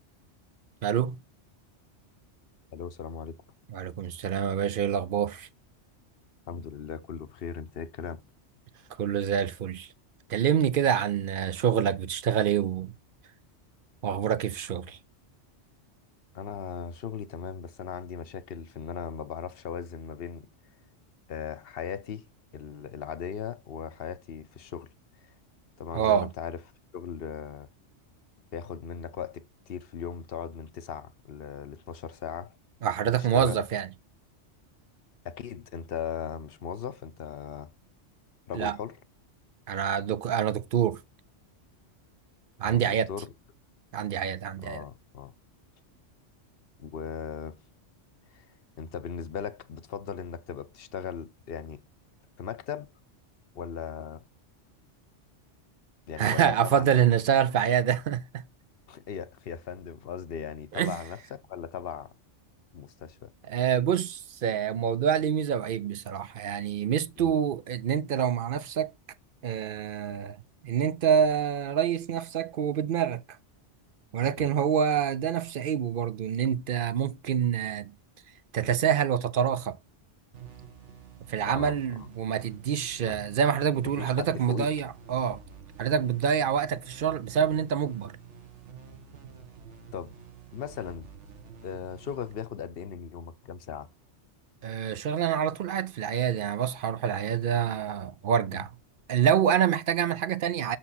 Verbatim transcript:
الو. الو، السلام عليكم. وعليكم السلام يا باشا، ايه الاخبار؟ الحمد لله، كله بخير. انت ايه الكلام؟ كله زي الفل. كلمني كده عن شغلك، بتشتغل ايه و- واخبارك ايه في الشغل؟ انا شغلي تمام، بس انا عندي مشاكل في ان انا ما بعرفش اوازن ما بين آه، حياتي ال- العادية وحياتي في الشغل. طبعا زي ما اه. انت عارف الشغل آه، بياخد منك وقت كتير في اليوم، تقعد من تسعة ل اتناشر ساعة آه، حضرتك تشتغل. موظف يعني؟ اكيد انت مش موظف، انت رجل لا. حر. انا دك... انا دكتور. عندي عيادتي. دكتور. عندي عيادة عندي عيادة. اه اه. وانت بالنسبة لك بتفضل انك تبقى بتشتغل يعني في مكتب، ولا يعني ولا تبع؟ افضل ان اشتغل في عيادة. يا يا فندم، قصدي يعني تبع نفسك ولا تبع مستشفى؟ آه، بص، آه، الموضوع ليه ميزة وعيب بصراحة. يعني مم. ميزته ان انت لو مع نفسك، آه، ان انت ريس نفسك وبدماغك. ولكن هو ده نفس عيبه برضو، ان انت ممكن آه، تتساهل وتتراخى في اه العمل، اه. وما تديش آه، زي ما حضرتك بتقول. مفيش حد حضرتك فوقيك. مضيع اه حضرتك بتضيع وقتك في الشغل بسبب ان انت مجبر. طب مثلا آه، شغلك بياخد قد ايه من يومك؟ كام ساعة؟ آه، شغل انا على طول قاعد في العيادة، يعني بصحى اروح العيادة وارجع. لو انا محتاج اعمل حاجة تانية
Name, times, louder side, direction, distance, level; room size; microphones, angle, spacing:
voice 1, 0.8-1.2 3.7-5.5 9.0-9.9 10.3-12.9 14.0-15.0 25.9-26.3 32.8-33.9 38.5-38.8 39.7-41.0 42.6-43.1 43.9-44.8 56.2-58.4 60.7-61.0 63.5-68.9 69.4-70.4 70.6-73.2 74.1-77.9 78.5-79.8 81.3-85.4 85.8-88.1 94.6-98.7 99.1-100.8, right 8 dB, 55° right, 0.7 m, -26 dB
voice 2, 2.7-3.3 6.5-8.2 16.3-20.5 21.3-22.2 22.5-24.9 25.8-26.6 26.9-27.7 28.5-32.5 33.3-33.6 35.2-37.7 38.5-39.0 42.6-43.3 44.6-45.3 46.8-47.6 48.3-48.4 48.8-51.8 52.4-52.9 53.5-54.2 56.1-56.9 58.9-62.1 62.7-63.3 67.3-67.4 74.4-74.5 81.5-82.1 83.1-83.2 84.0-84.7 89.9-90.1 90.5-91.1 91.6-93.9 98.5-98.6, left 7 dB, 60° left, 0.8 m, -38 dB
sound 1, 80.3-93.6, right 7 dB, 75° right, 1.4 m, -49 dB
7.0 x 4.5 x 4.2 m
omnidirectional pair, 1.2 m